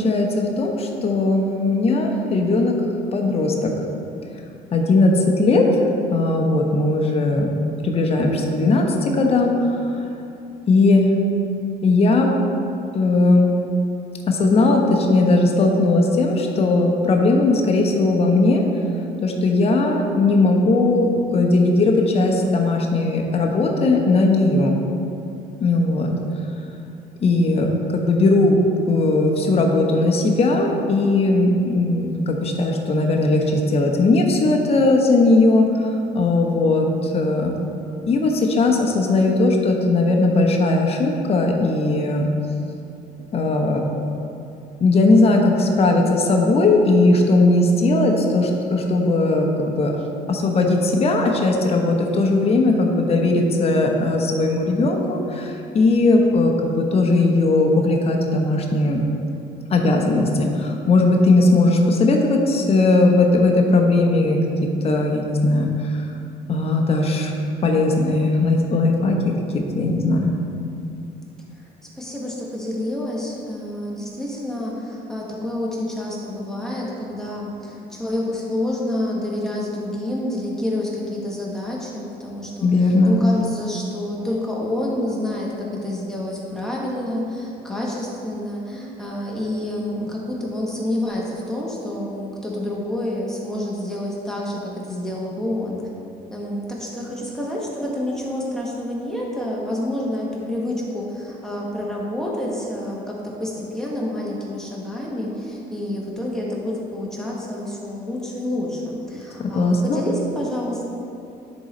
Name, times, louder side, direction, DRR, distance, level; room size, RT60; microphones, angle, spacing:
voice 1, 0.0-2.8 3.1-3.7 4.7-5.7 6.1-7.5 7.8-9.9 10.7-11.1 11.8-12.3 12.9-13.5 14.3-18.6 19.2-24.8 25.6-26.1 27.2-28.6 28.9-37.5 38.1-42.3 43.3-43.8 44.8-49.9 50.3-59.0 59.7-66.1 66.5-67.3 67.6-70.3 82.6-83.1 109.5-110.0, left 2 dB, 35° left, 1 dB, 0.9 m, -18 dB
voice 2, 72.0-95.9 96.3-110.8, left 1 dB, 5° left, -4 dB, 1.5 m, -28 dB
10.0 x 3.8 x 4.3 m, 2.7 s
cardioid pair, 110°, 17 cm